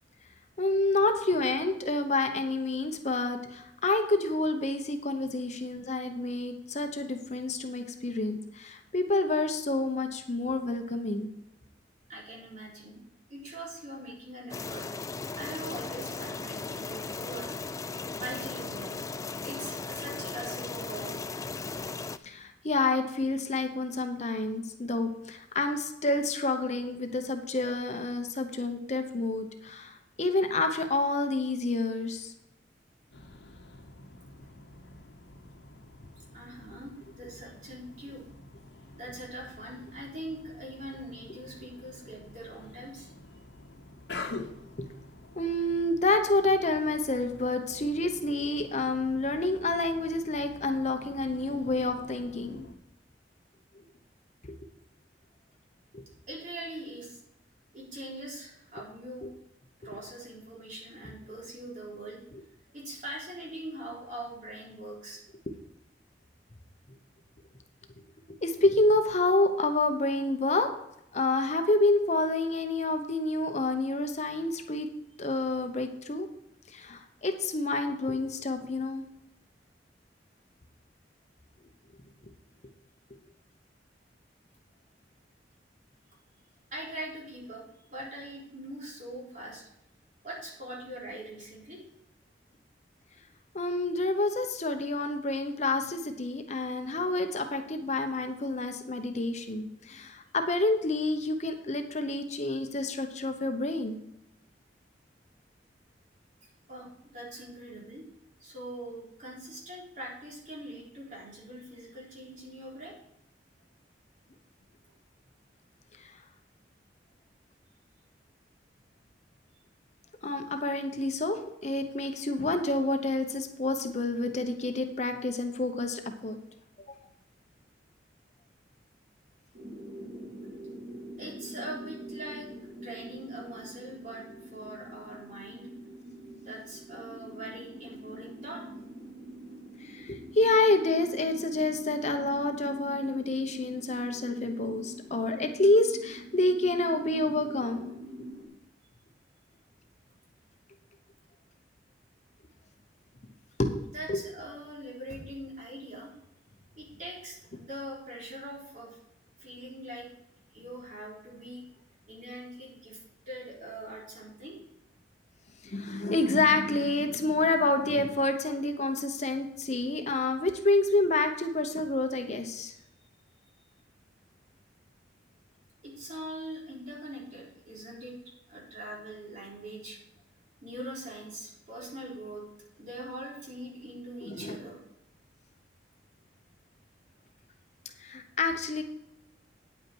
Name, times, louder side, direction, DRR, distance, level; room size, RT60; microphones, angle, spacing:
voice 1, 0.6-11.3 22.2-32.3 45.4-52.6 54.4-54.5 55.9-56.0 59.2-59.3 68.3-70.7 71.1-74.9 75.2-76.3 76.7-79.1 93.5-104.0 120.2-126.4 126.9-127.0 139.8-147.9 153.6-153.8 154.1-154.2 165.6-172.7 184.2-184.6 188.0-188.8, left 2 dB, 40° left, 6 dB, 0.9 m, -28 dB
voice 2, 12.1-13.0 13.3-14.8 15.4-17.5 18.2-19.0 19.4-21.2 36.2-38.3 38.9-43.1 56.3-57.2 57.7-59.3 59.8-62.2 62.7-65.2 86.7-87.6 87.9-89.6 90.2-91.8 106.7-108.1 108.4-112.9 131.2-132.5 132.8-135.7 136.4-138.6 153.9-156.1 156.8-159.0 159.4-160.1 160.5-161.6 162.1-164.6 175.8-178.1 178.5-180.0 180.6-182.4 182.8-184.8, right 1 dB, 45° right, -4 dB, 4.0 m, -42 dB
sound 1, 14.5-22.2, left 3 dB, 20° left, 0.3 m, -37 dB
sound 2, 33.1-52.7, left 2 dB, 75° left, 1.0 m, -48 dB
sound 3, 129.5-148.5, right 1 dB, 70° right, 3.7 m, -45 dB
9.4 x 8.5 x 4.6 m, 0.83 s
head